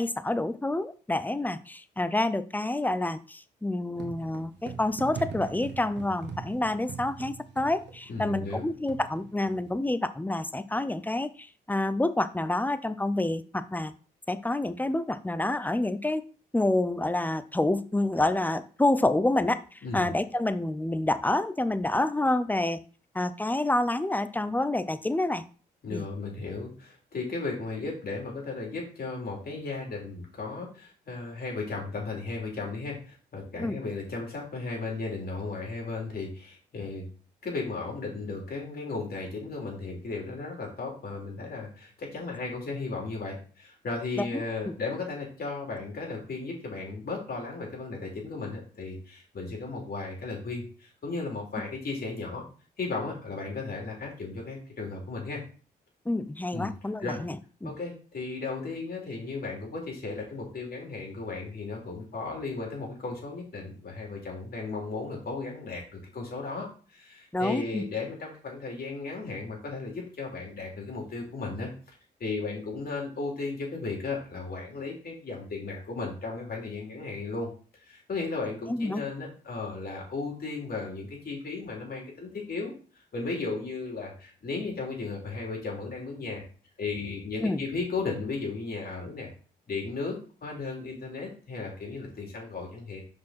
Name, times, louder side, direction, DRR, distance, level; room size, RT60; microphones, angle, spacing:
voice 1, 0.0-13.9 14.3-16.2 16.5-22.8 23.1-25.4 25.9-26.0 33.6-33.8 44.2-44.4 56.1-57.7 67.3-67.8 78.7-79.0 87.4-87.6, left 2 dB, 10° left, 13 dB, 0.7 m, -28 dB
sound 1, 4.0-9.8, right 6 dB, 70° right, 1.2 m, -42 dB
voice 2, 8.1-8.7 19.8-20.1 25.8-37.0 37.4-52.4 52.8-55.4 56.5-56.7 57.0-57.2 57.6-71.7 72.2-77.5 77.8-82.7 83.1-86.4 86.8-89.3 89.7-93.0, left 3 dB, 55° left, -1 dB, 3.4 m, -35 dB
5.6 x 5.3 x 4.4 m, 0.38 s
supercardioid pair, 50°, 19 cm